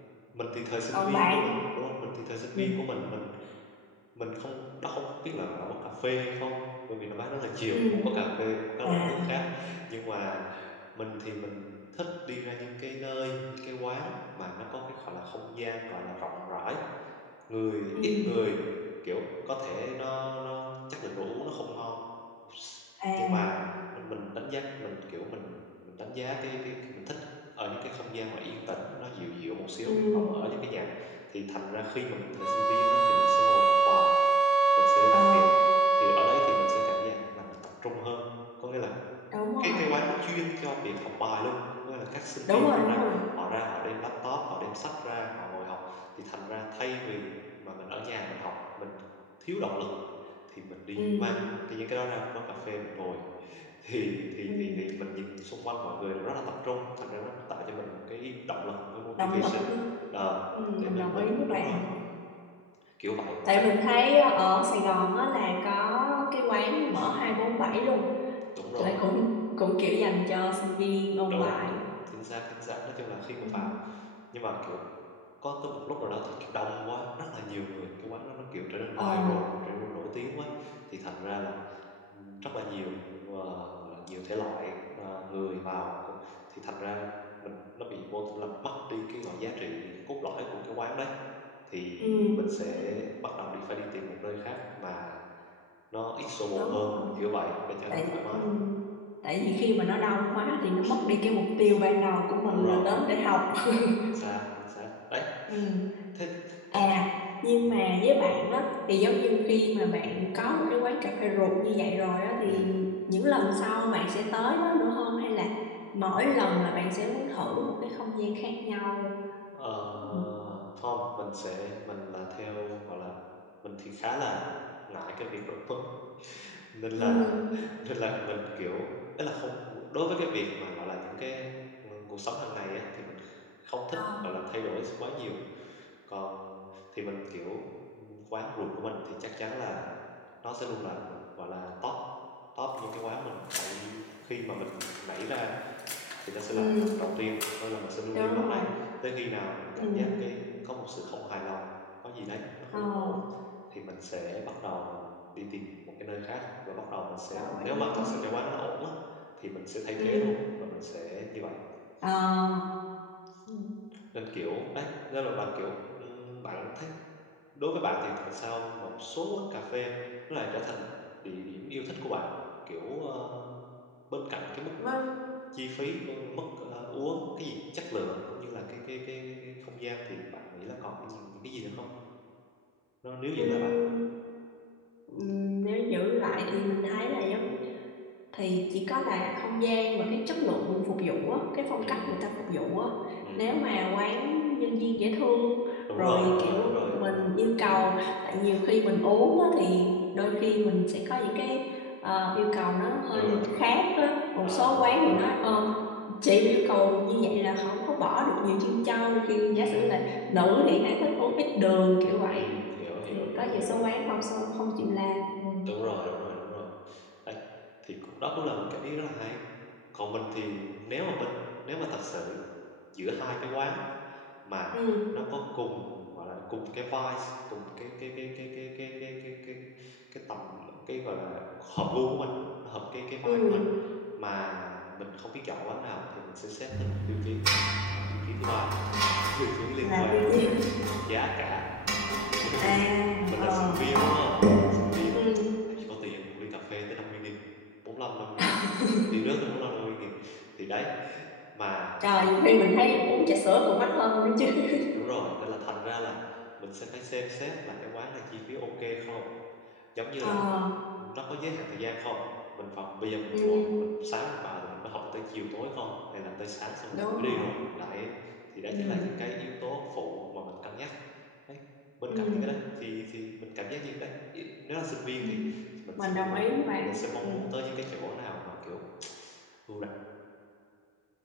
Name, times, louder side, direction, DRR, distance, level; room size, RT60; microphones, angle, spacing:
voice 1, 0.3-3.7 4.2-6.6 6.9-17.2 17.5-17.9 18.2-18.6 19.0-22.0 22.4-22.8 23.2-27.1 27.6-37.6 37.8-38.3 38.6-38.9 39.6-47.3 47.6-49.0 49.4-49.9 50.2-59.6 60.1-60.4 60.8-61.8 63.0-63.7 66.9-67.1 68.5-69.0 71.3-71.7 72.1-74.8 75.4-81.8 82.1-87.1 87.4-91.1 91.7-95.2 95.9-98.4 100.8-101.0 102.5-103.0 104.2-105.7 106.1-107.1 107.6-107.8 112.4-112.7 119.5-123.2 123.6-124.5 124.9-125.9 126.2-127.3 127.5-131.5 131.8-137.7 137.9-139.9 140.4-142.0 142.5-145.9 146.2-151.6 152.0-153.2 153.7-160.3 160.6-161.6 163.9-166.9 167.5-170.9 171.2-172.3 172.7-173.6 174.1-175.0 175.5-181.9 183.0-183.7 191.8-192.3 193.2-193.5 195.9-197.3 197.6-197.8 202.6-202.8 203.1-203.5 204.4-205.6 209.5-210.2 212.3-214.2 215.7-217.4 217.8-219.4 219.9-221.4 221.6-222.4 222.9-223.8 224.1-224.7 225.1-232.3 232.6-233.6 234.2-237.4 237.9-238.7 239.0-240.6 241.1-241.7 242.0-242.8 243.3-245.2 245.7-247.4 247.8-251.3 251.5-252.3 254.9-259.2 259.7-260.6 261.0-262.2 262.6-270.9 271.5-271.6 272.0-276.5 276.8-279.9, left 2 dB, 15° left, 0 dB, 1.5 m, -37 dB
voice 2, 0.9-1.5 2.5-2.7 7.7-8.1 8.8-9.2 18.0-18.3 23.0-23.5 29.9-30.3 35.1-35.6 39.3-39.9 42.5-43.2 51.0-51.4 54.5-54.8 59.2-59.9 60.5-61.9 63.4-68.4 68.8-71.8 73.4-73.7 79.0-79.4 92.0-92.4 92.7-93.0 96.6-97.1 97.9-98.7 99.2-104.2 105.5-106.0 106.7-107.1 107.4-119.1 120.1-120.3 127.0-127.4 133.9-134.3 146.5-146.9 148.1-148.7 149.8-150.2 152.7-153.2 157.3-158.2 160.0-160.3 162.0-162.7 163.5-163.7 174.8-175.3 183.4-184.0 185.1-187.8 188.3-212.5 213.1-215.7 224.7-225.0 233.2-233.6 239.8-240.7 242.6-243.8 245.1-245.5 248.4-249.1 252.0-254.9 260.2-260.7 263.3-263.8 266.9-267.6 268.5-269.1 272.1-272.4 275.1-275.4 276.0-277.0 277.2-277.5, left 4 dB, 80° left, 2 dB, 1.2 m, -27 dB
sound 1, 32.4-37.2, right 3 dB, ahead, 0.3 m, -23 dB
sound 2, 142.7-147.8, left 3 dB, 35° left, 1.5 m, -43 dB
sound 3, 236.7-245.1, right 1 dB, 40° right, 2.4 m, -30 dB
13.0 x 5.7 x 5.2 m, 2.3 s
cardioid pair, 135°, 39 cm